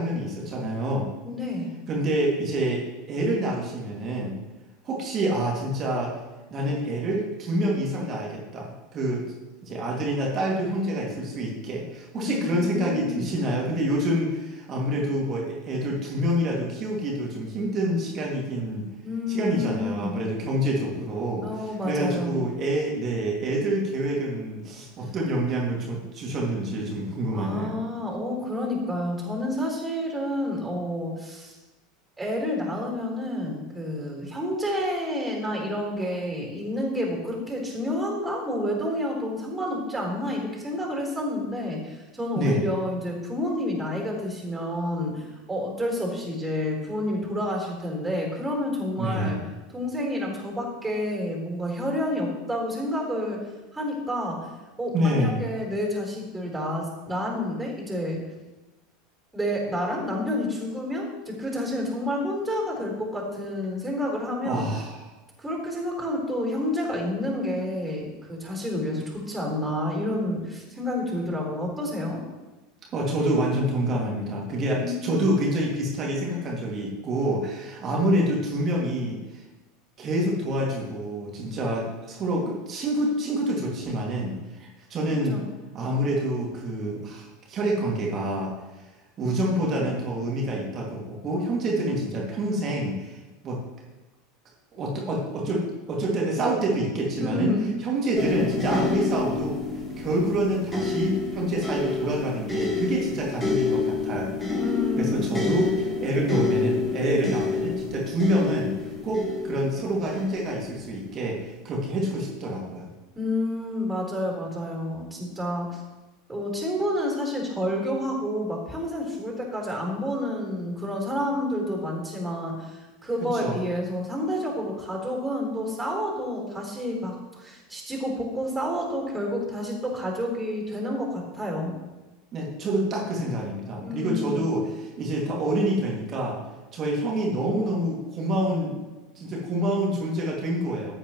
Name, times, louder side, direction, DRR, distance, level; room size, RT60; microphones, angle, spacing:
voice 1, 0.0-1.1 1.9-4.4 4.8-6.1 6.5-9.2 9.6-18.9 19.3-21.5 21.8-27.7 42.4-42.7 49.0-49.4 54.9-55.4 64.5-65.1 72.9-79.4 80.0-85.4 85.7-88.5 89.2-93.2 93.4-93.6 94.7-97.5 97.8-99.6 100.0-104.3 105.0-108.7 109.0-112.9 123.4-123.6 132.3-136.4 136.7-138.8 139.2-140.9, right 1 dB, 35° right, -2 dB, 2.4 m, -27 dB
voice 2, 1.2-1.7 12.1-13.3 19.0-20.2 21.4-22.4 27.3-31.5 32.2-49.4 49.7-53.4 53.7-58.2 59.3-64.7 65.4-72.2 74.8-75.1 85.3-85.5 97.2-97.7 104.6-105.6 113.1-115.8 116.3-122.7 123.0-131.7 133.8-134.5, left 1 dB, 10° right, -1 dB, 4.2 m, -29 dB
sound 1, 98.2-111.2 112.1-112.2, left 4 dB, 10° left, 3.2 m, -28 dB
14.0 x 8.6 x 3.1 m, 1.1 s
figure-of-eight pair, 80°, 0 cm